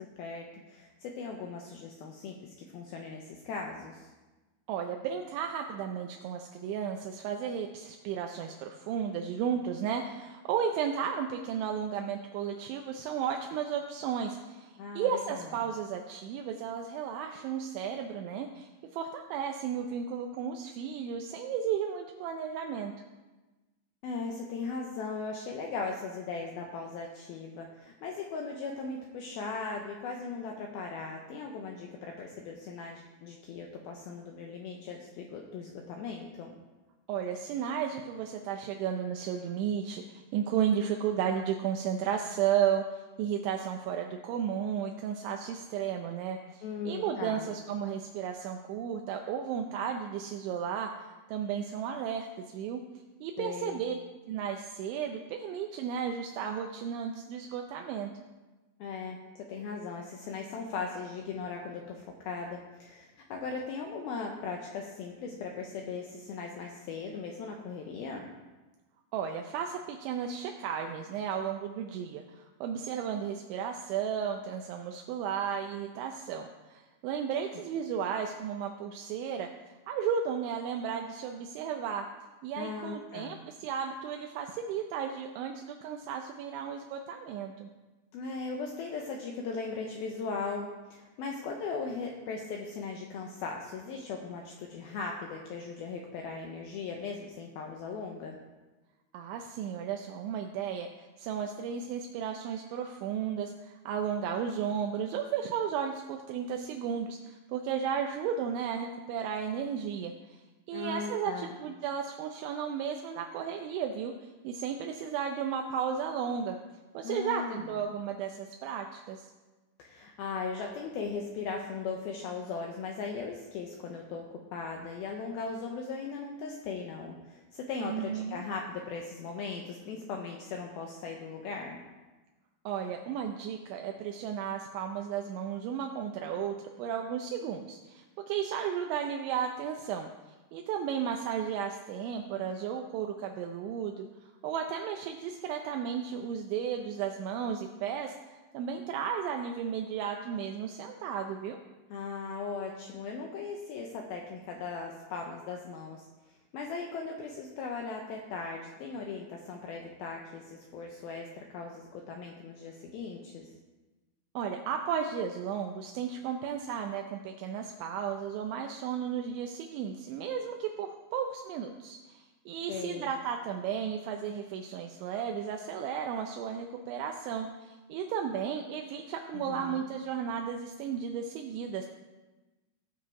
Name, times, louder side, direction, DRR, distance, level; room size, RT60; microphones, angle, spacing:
voice 1, 0.0-4.1 14.8-15.4 24.0-36.5 46.6-47.5 53.4-53.9 58.8-68.3 82.6-83.3 88.1-98.4 110.7-111.6 117.0-117.6 119.8-131.8 151.9-156.1 156.5-163.5 172.7-173.1 179.3-179.9, left 4 dB, 90° left, 1 dB, 2.1 m, -38 dB
voice 2, 4.7-22.9 37.1-52.8 53.2-54.0 54.3-58.3 69.1-79.5 79.9-82.1 82.4-87.7 99.1-110.4 110.7-116.6 116.9-119.3 127.8-128.4 132.7-140.1 140.5-151.6 164.4-181.9, right 8 dB, 80° right, 3 dB, 3.0 m, -34 dB
18.0 x 6.1 x 4.7 m, 1.2 s
omnidirectional pair, 5.4 m